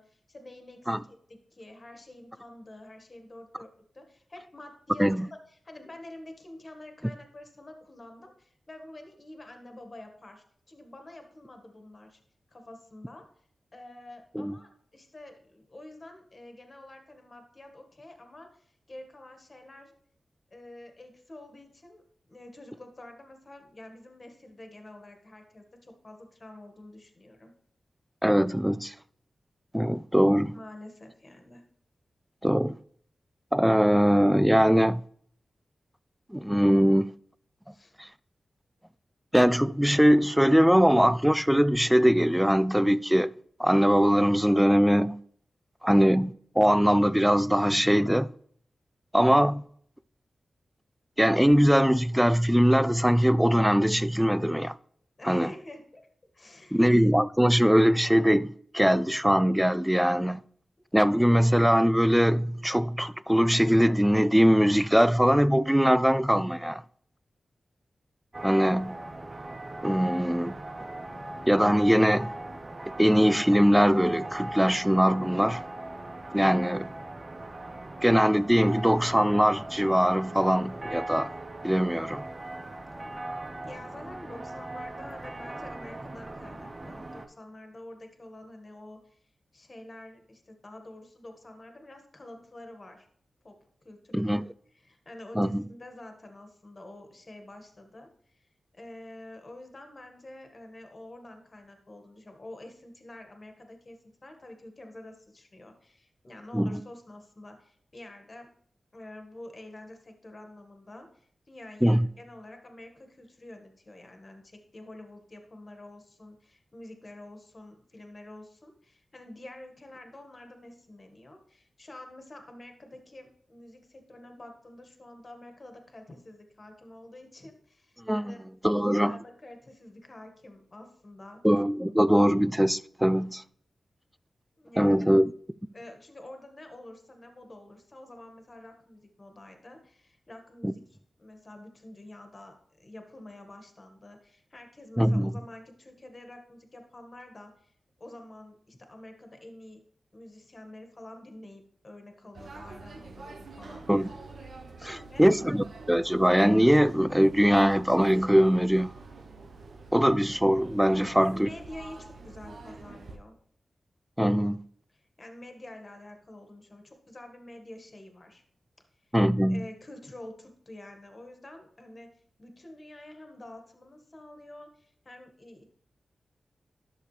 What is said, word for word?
İşte neyin Hah. eksik ettik ki, her şeyim tamdı, her şeyim dört dörtlüktü. Hep Evet. maddiyatı, hani ben elimdeki imkânları, kaynakları sana kullandım ve bu beni iyi bir anne baba yapar. Çünkü bana yapılmadı bunlar kafasında. Eee, ama işte o yüzden eee, genel olarak hani maddiyat okey ama geri kalan şeyler eee, eksi olduğu için eee, çocukluklarda mesela yani bizim nesilde genel olarak herkeste çok fazla travma olduğunu düşünüyorum. Evet, evet. Evet, doğru. Maalesef yani. Doğru. Ee, yani hmm, yani çok bir şey söyleyemem ama aklıma şöyle bir şey de geliyor. Hani tabii ki anne babalarımızın dönemi hani o anlamda biraz daha şeydi. Ama yani en güzel müzikler, filmler de sanki hep o dönemde çekilmedi mi ya? Hani ne bileyim aklıma şimdi öyle bir şey de geldi şu an geldi yani. Ya bugün mesela hani böyle çok tutkulu bir şekilde dinlediğim müzikler falan hep o günlerden kalma yani. Hani hmm, ya da hani yine en iyi filmler böyle kültler şunlar bunlar. Yani gene hani diyelim ki doksanlar civarı falan ya da bilemiyorum. Ya zaten doksanlarda hani bence Amerika'dan kaynaklı. doksanlarda oradaki olan hani o şeyler işte daha doğrusu doksanlarda biraz kalıntıları var pop Hı hı, kültürünün. Yani hı hı, öncesinde zaten aslında o şey başladı. Ee, o yüzden bence hani oradan kaynaklı olduğunu düşünüyorum. O esintiler, Amerika'daki esintiler tabii ki ülkemize de sıçrıyor. Yani ne hı hı, olursa olsun aslında bir yerde e, bu eğlence sektörü anlamında hı dünyayı genel olarak Amerika kültürü yönetiyor yani. Hani çektiği Hollywood yapımları olsun, müzikleri olsun, filmleri olsun. Hani diğer ülkelerde onlardan esinleniyor. Şu an mesela Amerika'daki müzik sektörüne baktığında şu anda Amerika'da da kalitesizlik hakim olduğu için hani Doğru. burada da kalitesizlik hakim aslında. Doğru. Bu da doğru bir tespit, evet. Evet, Yani evet. e, çünkü orada ne olursa ne moda olursa o zaman mesela rock müzik modaydı. Rock müzik mesela bütün dünyada yapılmaya başlandı. Herkes Hı mesela o hı, zamanki Türkiye'de rock müzik yapanlar da o zaman işte Amerika'da en iyi müzisyenleri falan dinleyip örnek alıyordu, hayran oluyordu falan. doğru. Niye Ve böyle oluyor acaba? Yani niye e, dünya hep Amerika'ya yön veriyor? O da bir soru. Bence farklı bir. medyayı çok güzel pazarlıyor. Hı hı, Yani medya ile alakalı olduğunu düşünüyorum. Çok güzel bir medya şeyi var. hı hı, E, kültürü oturttu yani. O yüzden hani bütün dünyaya hem dağıtımını sağlıyor hem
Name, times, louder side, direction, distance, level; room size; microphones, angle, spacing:
voice 1, 0.0-12.2 12.5-13.3 13.7-19.9 20.5-27.5 30.5-31.6 37.7-37.9 55.2-56.0 56.3-56.8 83.6-89.2 89.5-93.1 93.4-93.6 93.8-94.4 94.7-108.5 108.9-131.4 134.6-135.1 135.7-147.7 148.0-149.8 150.1-154.1 154.5-155.3 160.9-163.4 164.9-168.4 169.5-175.6, left 1 dB, 45° left, 1.5 m, -48 dB
voice 2, 28.2-28.9 29.7-30.5 32.4-32.8 33.5-35.0 36.3-37.1 38.0-38.1 39.3-43.3 43.6-45.2 45.8-48.3 49.1-49.6 51.2-54.7 55.3-55.5 56.7-60.4 60.9-66.8 68.4-69.0 69.8-70.6 71.5-72.3 73.0-75.6 76.3-76.9 78.0-81.3 81.6-82.2 94.1-94.4 95.4-95.6 106.5-106.8 111.8-112.1 128.1-128.4 128.6-129.2 131.4-133.4 134.8-135.3 140.6-140.7 145.0-145.3 153.9-154.1 154.8-158.9 159.9-161.5 164.2-164.6 169.1-169.7, equal, 5° right, 0.3 m, -22 dB
sound 1, 68.3-87.3, right 2 dB, 40° right, 0.8 m, -39 dB
sound 2, 152.3-163.2, right 3 dB, 80° right, 0.9 m, -46 dB
11.5 x 6.5 x 3.2 m
cardioid pair, 45°, 0 cm